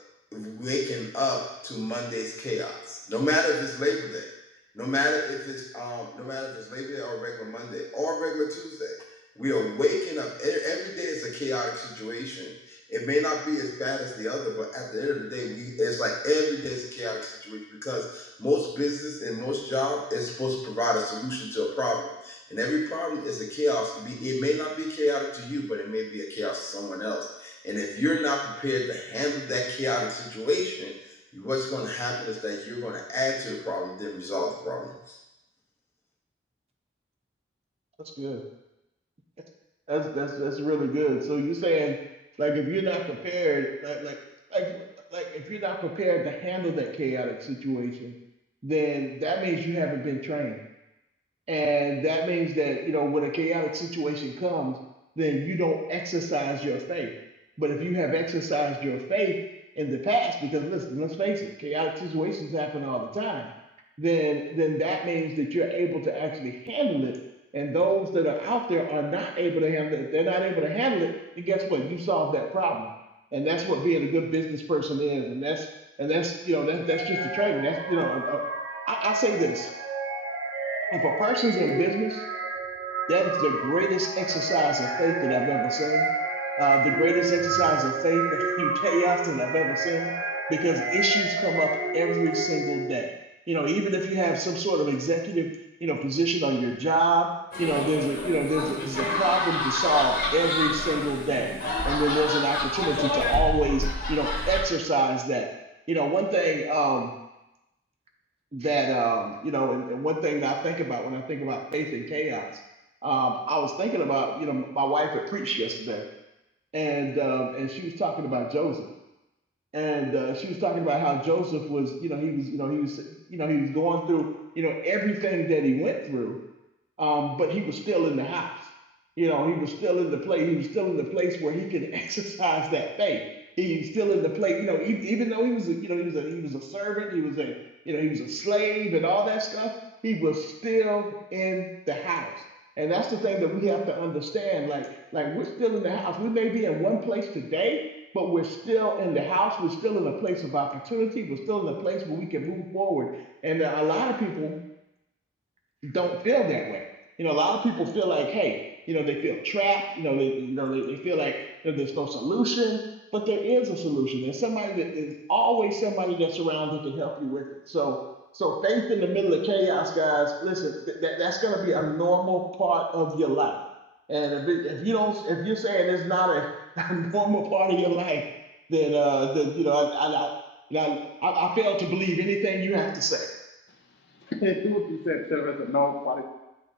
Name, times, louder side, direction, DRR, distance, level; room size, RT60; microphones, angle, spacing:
voice 1, 0.3-4.3 4.7-9.0 9.4-30.9 31.3-35.2, left 1 dB, 15° left, -1 dB, 0.8 m, -29 dB
voice 2, 39.9-42.0 42.4-44.1 44.5-44.9 45.1-48.1 48.6-50.6 51.5-54.8 55.2-57.1 57.6-59.4 59.8-63.5 64.0-67.1 67.5-71.1 71.4-72.9 73.3-75.7 76.0-78.4 78.9-79.7 80.9-82.2 83.1-86.1 86.6-90.1 90.5-93.1 93.5-95.5 95.8-97.3 97.6-101.5 101.8-105.5 105.9-107.1 108.5-112.5 113.0-116.0 116.7-118.9 119.7-123.0 123.3-124.3 124.6-126.4 127.0-128.5 129.2-133.2 133.6-137.5 137.9-139.7 140.0-142.3 142.8-144.9 145.1-147.8 148.1-153.1 153.4-154.6 155.8-156.8 157.2-158.5 158.9-161.3 161.6-162.8 163.1-168.0 168.3-173.6 174.1-176.5 176.8-178.2 178.7-180.3 180.7-183.3, right 2 dB, 35° right, 3 dB, 0.6 m, -26 dB
sound 1, 76.9-93.1, right 3 dB, 90° right, 0.9 m, -29 dB
sound 2, 97.5-104.6, left 2 dB, 55° left, 1.2 m, -28 dB
voice 3, 184.2-186.2, left 2 dB, 75° left, 4 dB, 0.6 m, -26 dB
7.7 x 3.2 x 4.1 m, 0.92 s
head